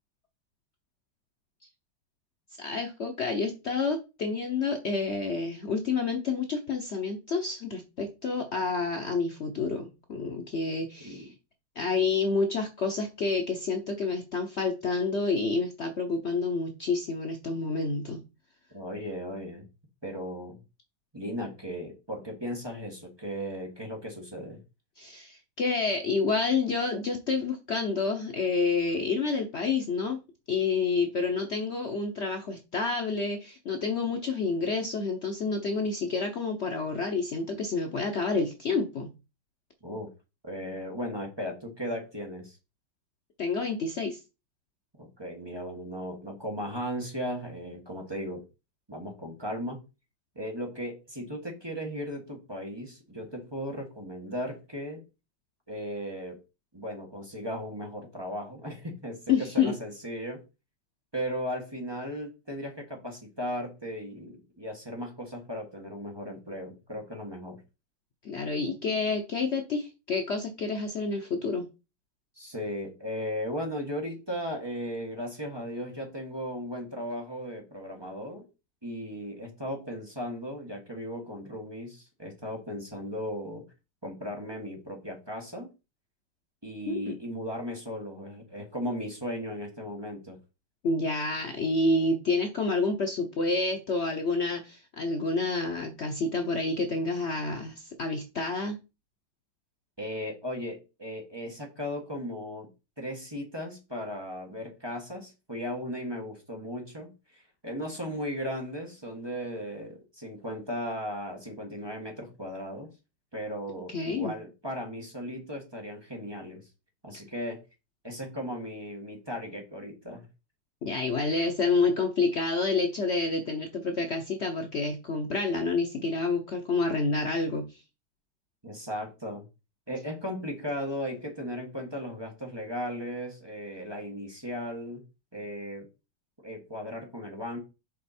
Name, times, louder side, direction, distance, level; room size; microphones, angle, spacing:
voice 1, 2.6-11.3 11.8-18.2 25.0-30.2 30.5-39.1 43.4-44.2 59.3-59.7 68.2-71.6 86.9-87.1 90.8-98.8 113.9-114.3 117.1-117.2 120.8-127.8, left 4 dB, 80° left, 0.6 m, -29 dB
voice 2, 18.7-19.7 20.0-20.6 21.1-24.6 39.8-40.1 40.4-42.6 45.0-48.4 48.9-49.8 50.3-55.0 55.7-56.4 56.7-60.4 61.1-67.6 72.4-78.5 78.8-83.6 84.0-85.7 86.6-90.4 100.0-102.7 103.0-112.9 113.3-116.7 117.0-117.6 118.0-120.3 128.6-129.4 129.9-135.0 135.3-135.9 136.4-137.6, equal, 15° right, 1.2 m, -36 dB
6.6 x 4.2 x 4.2 m
omnidirectional pair, 2.3 m